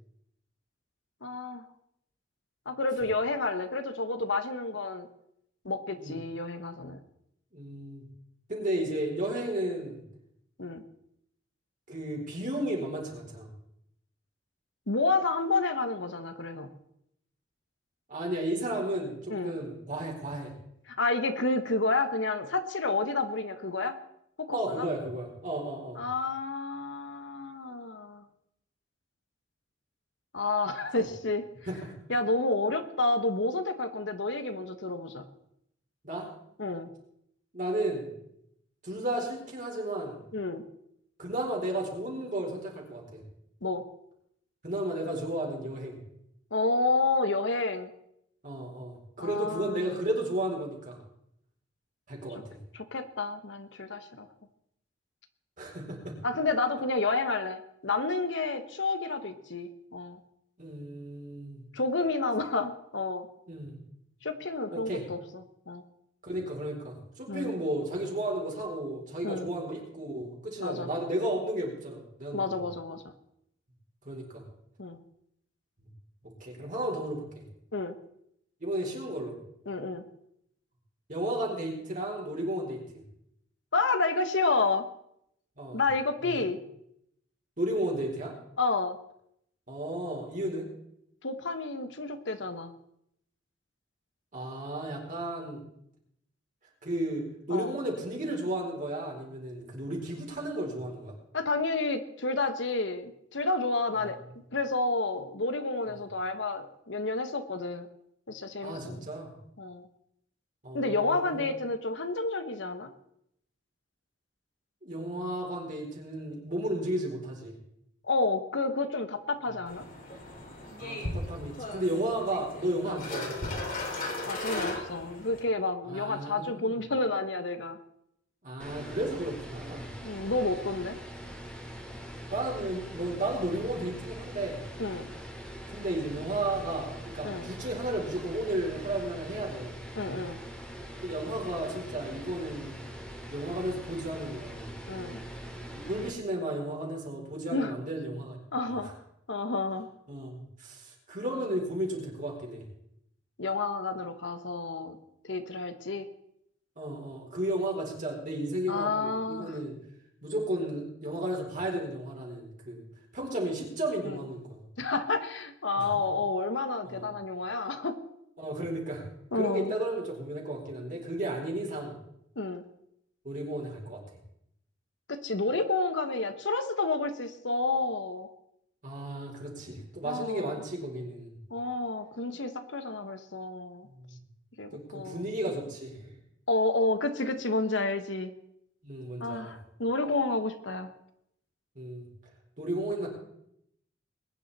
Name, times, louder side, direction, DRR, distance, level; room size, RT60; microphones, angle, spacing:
voice 1, 1.2-1.6 2.7-5.1 5.6-7.0 10.6-10.8 14.9-16.7 19.3-19.6 20.9-24.0 24.4-24.9 26.0-28.2 30.3-31.5 32.1-35.2 36.6-36.9 40.3-40.6 43.6-43.8 46.5-47.9 49.2-49.9 52.7-54.3 56.2-60.2 61.7-63.3 64.2-65.8 67.3-67.5 69.2-69.5 70.6-70.9 72.3-73.0 74.8-75.0 77.7-77.9 79.7-80.0 83.7-84.9 85.7-86.6 88.6-89.0 91.2-92.7 97.5-97.7 101.3-104.2 104.5-107.9 108.3-109.0 109.6-109.9 110.7-112.9 118.1-119.8 122.8-123.0 124.2-127.8 130.0-131.0 134.8-135.1 137.2-137.5 140.0-140.4 144.9-145.2 147.5-147.7 148.5-148.9 149.3-149.9 153.4-155.0 155.2-156.1 158.7-159.6 164.0-164.2 164.8-168.0 169.3-169.7 172.4-172.6 175.1-178.3 180.0-180.5 181.5-183.9 184.6-185.2 186.5-188.3 189.2-190.9, left 3 dB, 70° left, 9 dB, 1.2 m, -30 dB
voice 2, 7.5-8.0 8.5-10.0 11.9-13.5 18.1-20.5 24.5-26.0 31.7-31.9 36.0-36.3 37.5-38.1 38.8-40.2 41.2-43.2 44.6-46.0 48.4-51.0 52.1-52.6 55.6-56.1 60.6-61.6 63.5-63.8 64.7-65.0 66.2-72.6 74.0-74.4 76.4-77.2 78.6-79.3 81.1-82.8 85.6-85.8 86.2-86.5 87.6-88.3 89.7-90.7 94.3-95.6 96.8-101.1 104.0-104.1 108.6-109.3 110.6-111.5 114.8-117.5 120.8-123.5 125.9-126.8 128.4-129.9 132.3-134.6 135.7-139.8 141.0-142.8 143.3-144.7 145.8-148.4 148.6-148.9 150.1-152.7 156.8-159.7 160.2-162.9 163.1-164.6 165.8-165.9 166.8-167.1 168.4-169.0 169.3-171.9 173.2-174.0 178.8-181.3 183.8-184.2 184.7-186.0 188.8-189.5 191.7-192.0 192.6-193.1, right 1 dB, 45° right, -1 dB, 4.3 m, -33 dB
sound 1, 119.7-125.4, left 2 dB, 45° left, 2.9 m, -37 dB
sound 2, 128.6-146.1, equal, 5° left, 2.3 m, -43 dB
21.5 x 10.0 x 4.2 m, 0.74 s
head